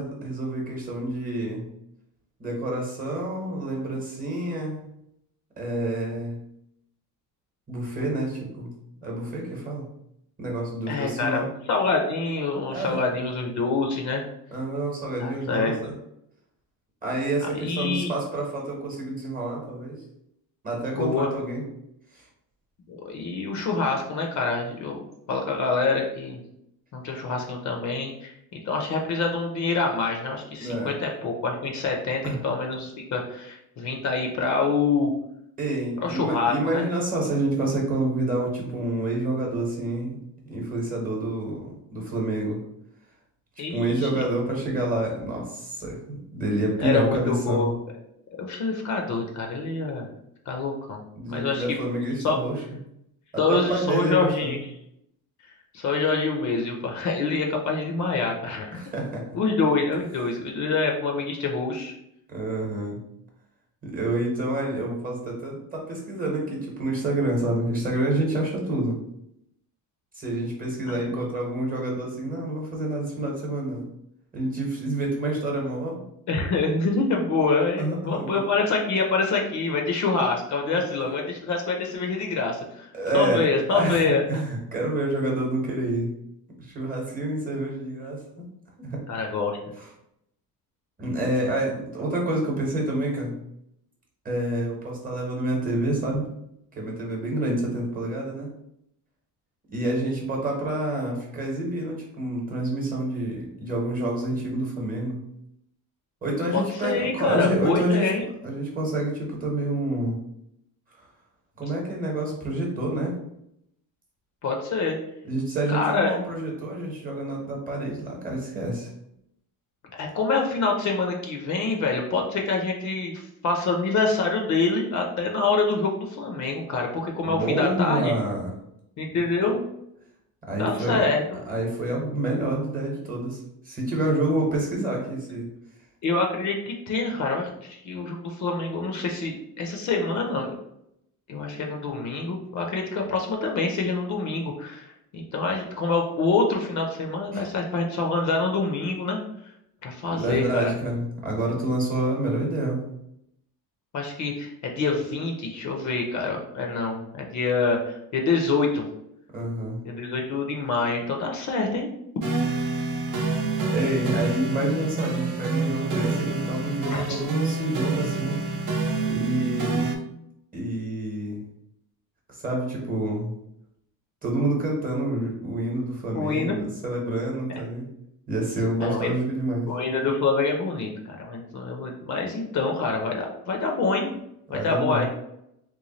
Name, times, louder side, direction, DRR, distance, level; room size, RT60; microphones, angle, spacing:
voice 1, 0.0-1.7 2.4-4.8 5.6-6.4 7.7-9.8 10.4-11.5 12.7-13.1 14.5-15.9 17.0-20.0 20.6-21.6 22.1-22.3 30.6-31.0 32.2-32.4 35.6-40.1 40.5-42.6 43.7-47.7 51.2-52.6 53.3-54.5 58.7-59.2 62.3-63.0 63.8-68.9 70.1-73.8 74.3-76.0 77.8-78.4 80.7-80.8 82.9-86.1 86.6-88.4 88.8-89.0 89.8-89.9 91.0-93.3 94.2-96.3 96.8-98.5 99.7-105.2 106.2-108.1 108.4-110.2 110.9-111.1 111.6-113.2 115.3-118.9 127.2-128.5 130.5-131.0 131.5-135.5 147.3-147.4 150.0-152.9 159.3-159.8 163.7-168.4 169.0-169.8 170.5-171.4 172.3-173.3 174.2-177.9 178.3-179.7 184.5-185.0, right 1 dB, 20° right, -2 dB, 0.9 m, -28 dB
voice 2, 10.9-14.2 15.2-15.7 17.6-18.1 20.9-21.3 22.9-25.0 25.3-26.4 26.9-35.1 36.0-36.8 43.6-44.2 46.8-47.8 48.4-50.1 50.5-51.0 51.3-51.8 52.2-52.4 53.4-54.6 55.7-58.8 59.3-61.9 70.9-71.0 76.3-82.9 83.1-84.4 89.1-89.6 106.5-108.3 114.4-115.0 115.7-116.2 119.9-128.1 129.0-129.6 130.6-131.2 136.0-140.5 141.3-149.5 149.8-150.7 153.9-158.9 159.8-161.9 166.9-167.2 176.1-176.6 178.8-179.1 179.7-184.1 184.5-185.0, left 4 dB, 50° left, 2 dB, 0.5 m, -26 dB
sound 1, 162.2-170.0, right 3 dB, 55° right, 0.7 m, -27 dB
3.1 x 2.2 x 3.9 m, 0.77 s
cardioid pair, 165°, 38 cm